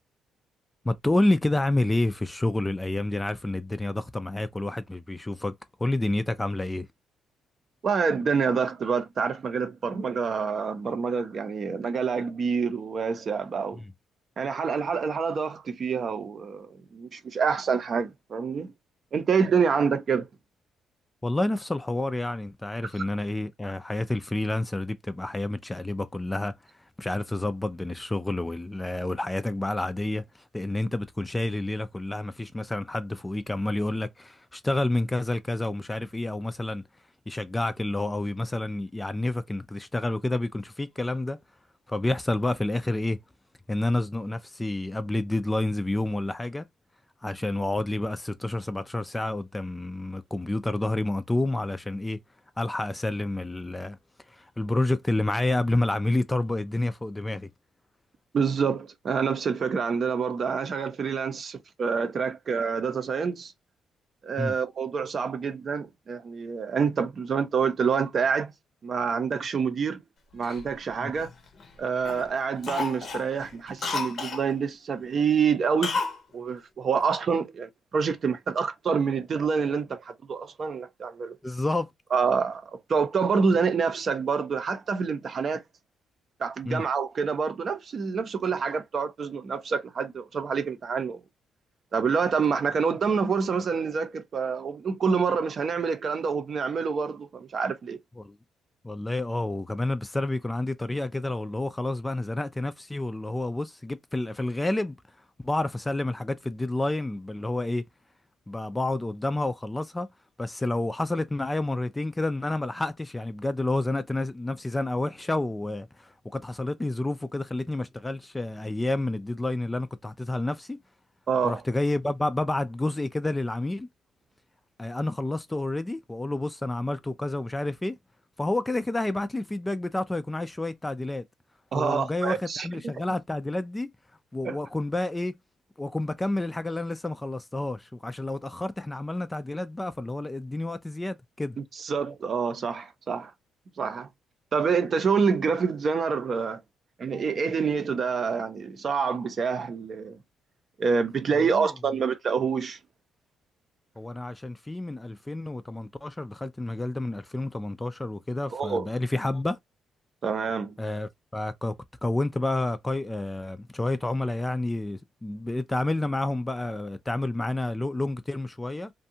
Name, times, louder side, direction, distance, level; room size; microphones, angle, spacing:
voice 1, 0.8-6.9 13.8-13.9 21.2-36.8 37.3-41.4 41.9-43.2 43.7-46.7 47.2-52.2 52.6-54.0 54.3-57.5 64.4-64.5 71.0-71.1 81.4-81.9 86.6-86.8 98.2-98.4 98.8-104.9 105.4-107.8 108.5-110.1 110.4-120.8 121.4-123.9 124.8-128.0 128.4-131.2 131.7-133.9 134.3-135.3 135.8-141.6 151.3-151.7 154.0-159.6 160.8-168.9, left 2 dB, 15° left, 0.3 m, -29 dB
voice 2, 7.8-13.8 14.4-18.7 19.1-20.3 23.0-23.1 58.3-63.5 64.2-68.5 68.8-70.0 70.3-71.3 71.8-76.0 76.3-81.4 82.1-85.6 86.4-91.2 91.9-98.0 121.3-121.6 131.7-132.7 134.4-134.6 141.8-143.3 143.8-144.1 144.5-146.6 147.0-150.2 150.8-152.8 158.5-158.9 160.2-160.8, right 5 dB, 50° right, 0.6 m, -27 dB
Cough, 70.4-71.7 72.0-72.3 72.6-74.5 75.8-76.2 76.5-76.6, left 4 dB, 50° left, 0.7 m, -32 dB
2.6 x 2.3 x 2.7 m
cardioid pair, 90°, 0 cm